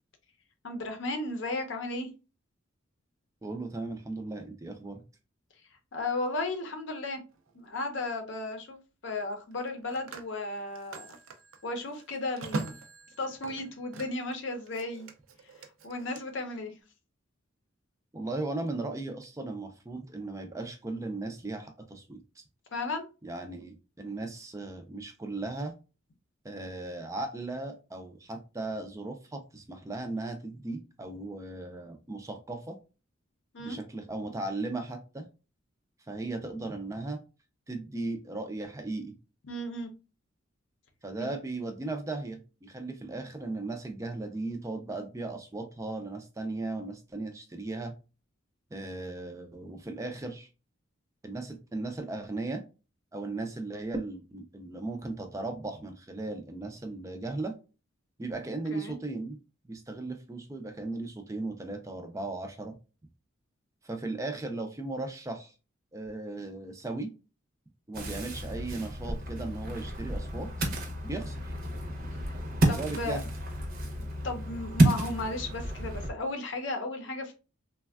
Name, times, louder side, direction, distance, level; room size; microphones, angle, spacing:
voice 1, 0.6-2.1 5.9-7.2 7.5-8.8 9.0-11.1 11.6-12.8 13.2-15.1 15.8-16.7 22.7-23.1 33.5-33.8 39.5-39.9 41.2-41.3 58.7-59.0 72.2-72.3 72.7-73.2 74.0-77.3, left 2 dB, 65° left, 0.6 m, -34 dB
voice 2, 3.4-5.0 18.1-22.4 23.2-25.7 26.4-32.8 33.6-35.2 36.1-37.2 37.7-39.1 41.0-47.9 48.7-50.5 51.2-52.6 53.1-57.5 58.2-59.4 59.6-62.7 63.8-65.5 65.9-67.1 67.9-70.7 71.0-71.5 72.8-73.3, right 2 dB, 15° right, 0.3 m, -37 dB
Telephone, 7.3-7.6 9.5-14.4 14.7-16.2, right 3 dB, 90° right, 0.5 m, -42 dB
Ocean, 67.9-76.1, right 1 dB, 50° right, 0.6 m, -30 dB
3.3 x 2.2 x 2.2 m
head